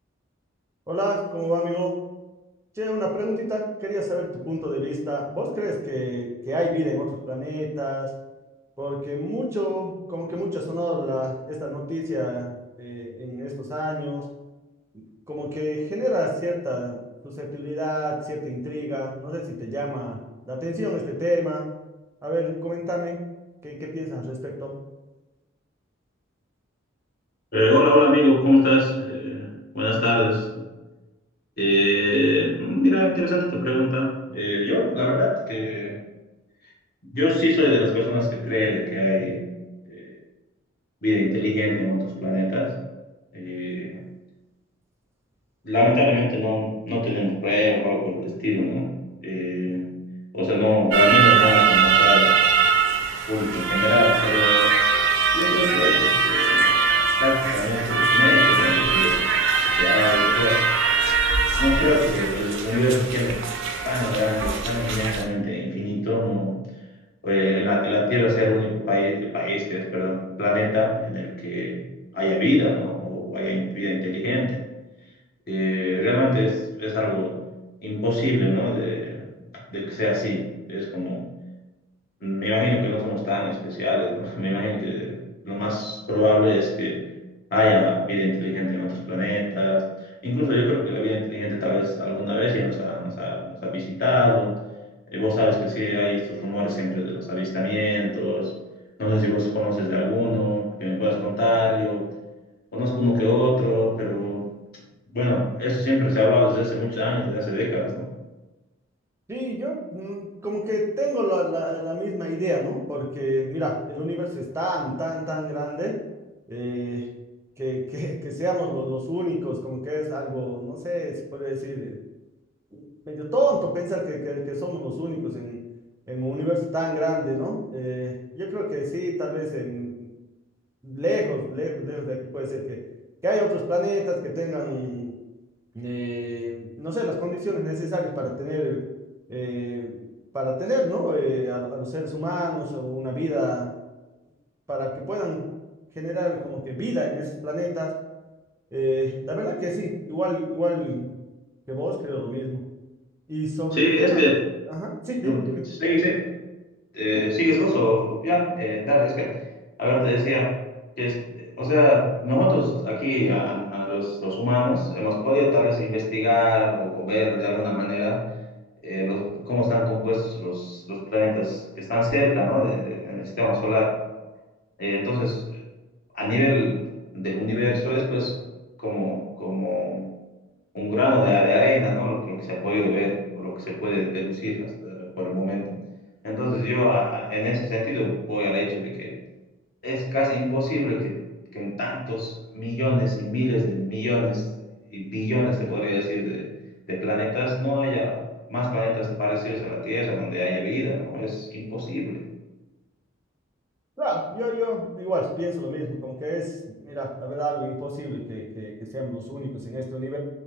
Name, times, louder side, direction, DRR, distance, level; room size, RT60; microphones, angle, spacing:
voice 1, 0.9-1.9 2.8-8.1 8.8-14.2 14.9-20.2 20.5-21.6 22.2-23.2 23.6-24.7 109.3-116.0 116.5-117.1 117.6-122.0 122.7-122.8 123.1-125.6 126.1-130.1 130.8-132.8 133.2-135.1 135.7-138.8 139.3-140.0 140.3-143.7 144.7-145.4 146.0-147.9 148.7-151.1 151.7-152.6 153.3-154.3 154.7-155.6 204.0-210.2, equal, 15° right, -1 dB, 0.6 m, -28 dB
voice 2, 27.5-30.6 31.6-36.0 37.1-39.4 39.9-40.1 41.0-42.7 43.3-44.0 45.6-48.9 49.2-50.0 50.3-52.4 53.3-54.7 55.3-56.7 57.2-59.3 59.6-60.6 61.6-63.4 63.8-66.6 67.2-71.8 72.1-74.6 75.5-77.4 77.8-79.2 79.7-81.3 82.2-87.0 87.5-94.5 95.1-98.5 99.0-102.1 102.7-104.5 105.1-108.1 153.7-154.4 155.2-155.4 155.8-156.3 156.9-159.3 159.8-160.5 161.0-168.2 168.8-173.9 174.8-175.4 176.1-176.8 177.1-178.4 178.8-180.1 180.7-185.7 186.2-189.1 189.8-191.2 191.5-194.4 194.9-196.5 196.9-198.2 198.5-202.2, left 1 dB, 50° left, -3 dB, 1.0 m, -23 dB
sound 1, 50.9-65.2, right 5 dB, 65° right, 0.4 m, -21 dB
3.0 x 2.9 x 3.3 m, 1.1 s
head